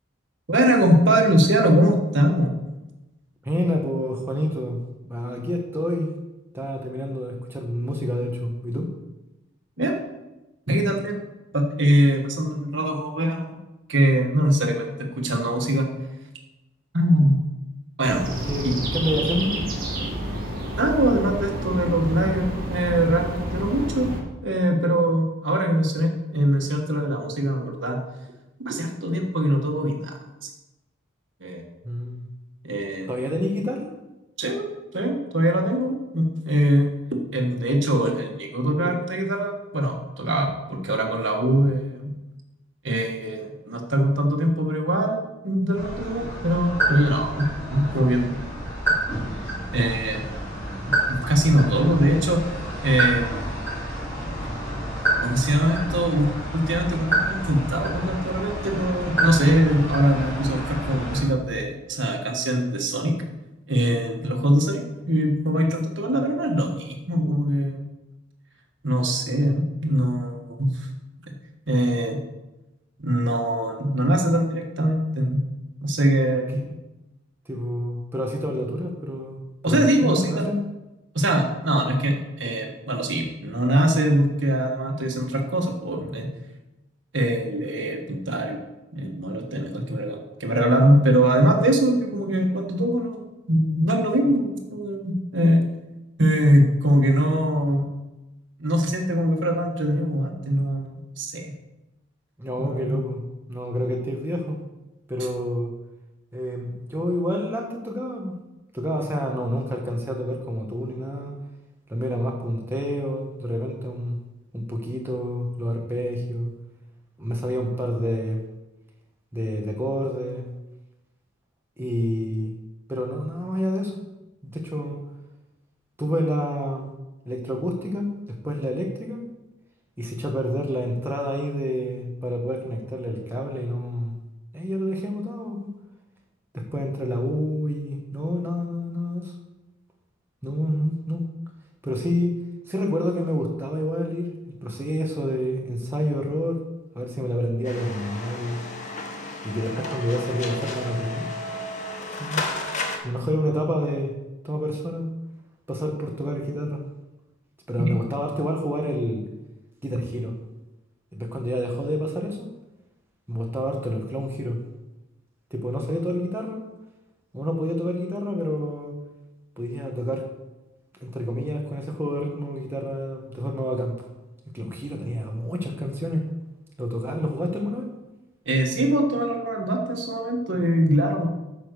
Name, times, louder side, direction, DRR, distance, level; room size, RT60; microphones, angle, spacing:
voice 1, 0.5-2.5 9.8-10.0 10.7-11.2 11.5-13.5 13.9-15.9 16.9-17.4 18.0-18.3 18.6-18.8 20.8-24.1 24.4-28.0 28.6-30.5 31.4-31.6 32.6-33.1 34.4-34.7 34.9-42.1 42.8-48.4 49.7-50.2 50.8-52.4 52.8-53.4 55.2-56.3 56.5-63.2 63.7-67.8 68.8-70.9 71.7-72.2 73.0-75.4 75.8-76.6 79.6-80.4 81.1-86.3 87.1-88.6 88.9-93.2 93.5-95.6 96.2-97.9 98.6-100.9 101.2-101.5 102.6-103.0 178.5-181.3, right 1 dB, 65° right, 3 dB, 1.5 m, -22 dB
voice 2, 3.4-4.8 5.1-6.1 6.5-8.9 18.3-19.6 31.8-32.3 33.1-33.9 77.5-79.4 79.6-80.6 102.4-103.2 103.5-104.6 105.1-105.7 106.3-108.4 108.7-111.3 111.9-114.2 114.5-116.5 117.2-118.4 119.3-120.5 121.8-122.5 122.9-124.0 124.4-125.0 126.0-126.9 127.2-129.2 130.0-134.2 134.5-135.7 136.5-139.3 140.4-141.2 141.8-142.4 142.7-144.3 144.6-146.6 146.9-148.7 149.4-151.3 152.1-152.4 153.0-154.1 154.4-155.1 155.7-156.8 157.7-159.2 159.8-160.3 161.1-162.5 163.3-164.6 165.5-166.6 167.3-168.9 169.6-170.3 171.0-174.0 174.5-176.3 176.8-177.9, equal, 10° right, 0 dB, 1.3 m, -28 dB
sound 1, 18.0-24.2, right 1 dB, 45° right, 2.1 m, -29 dB
sound 2, 45.7-61.2, right 1 dB, 10° left, 3.6 m, -28 dB
sound 3, 147.6-153.0, left 2 dB, 35° left, 1.1 m, -32 dB
8.5 x 5.3 x 6.6 m, 1.0 s
head